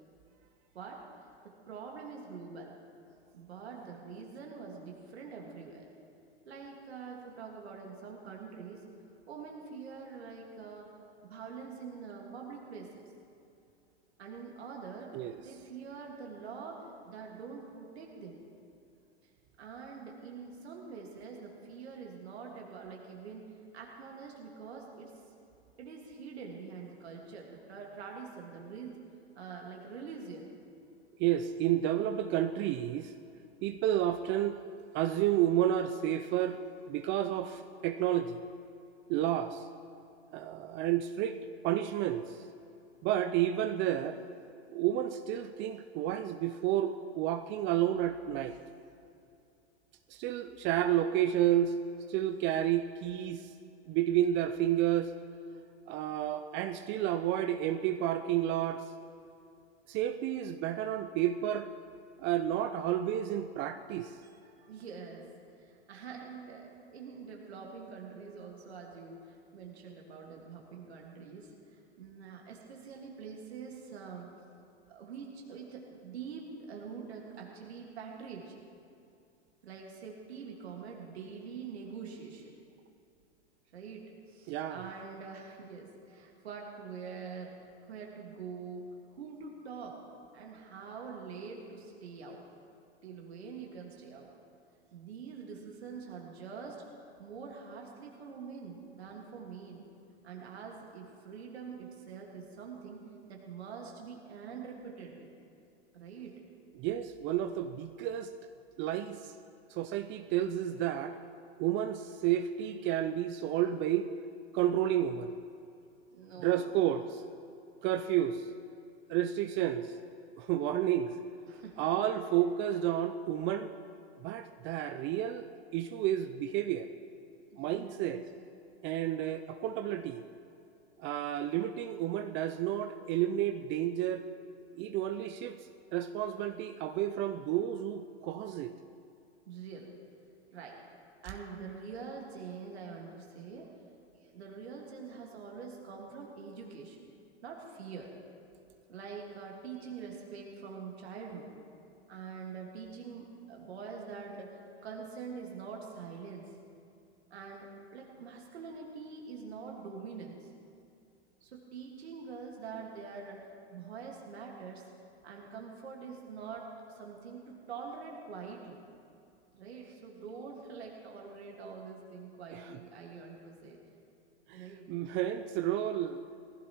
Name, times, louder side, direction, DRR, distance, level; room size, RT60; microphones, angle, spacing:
voice 1, 1.4-2.7 3.3-5.9 6.5-8.8 9.3-11.0 11.2-13.1 14.2-18.4 19.6-25.1 25.8-29.0 29.4-30.5 64.2-65.3 65.6-74.3 74.9-78.6 79.6-82.5 83.7-90.0 90.3-92.5 93.0-94.3 94.9-96.8 97.2-99.8 100.2-105.3 105.9-106.4 116.1-116.8 121.5-121.8 127.5-128.3 139.5-139.9 140.5-140.8 141.2-143.7 144.2-147.0 147.4-148.1 148.9-151.5 152.1-156.5 157.3-160.5 161.4-163.5 163.7-164.8 165.2-168.8 169.5-173.8 174.5-174.9, right 5 dB, 75° right, 0 dB, 2.0 m, -45 dB
voice 2, 31.2-33.1 33.6-34.6 34.9-36.6 36.9-38.4 39.1-39.7 40.3-41.4 41.6-42.4 43.0-44.2 44.7-48.6 50.1-51.7 52.1-53.4 53.9-55.1 55.9-58.8 59.9-61.7 62.2-64.1 84.5-84.9 106.8-108.3 108.8-109.3 109.7-111.2 111.6-114.1 114.5-115.3 116.4-117.2 117.8-118.5 119.1-120.0 120.4-121.1 121.8-123.7 124.2-125.5 125.7-126.9 127.6-128.2 128.8-130.2 131.0-134.3 134.8-135.6 135.9-138.7 172.5-172.6 174.5-176.2, right 11 dB, 35° right, 9 dB, 0.5 m, -31 dB
19.0 x 15.5 x 3.1 m, 2.5 s
hypercardioid pair, 100°, 32 cm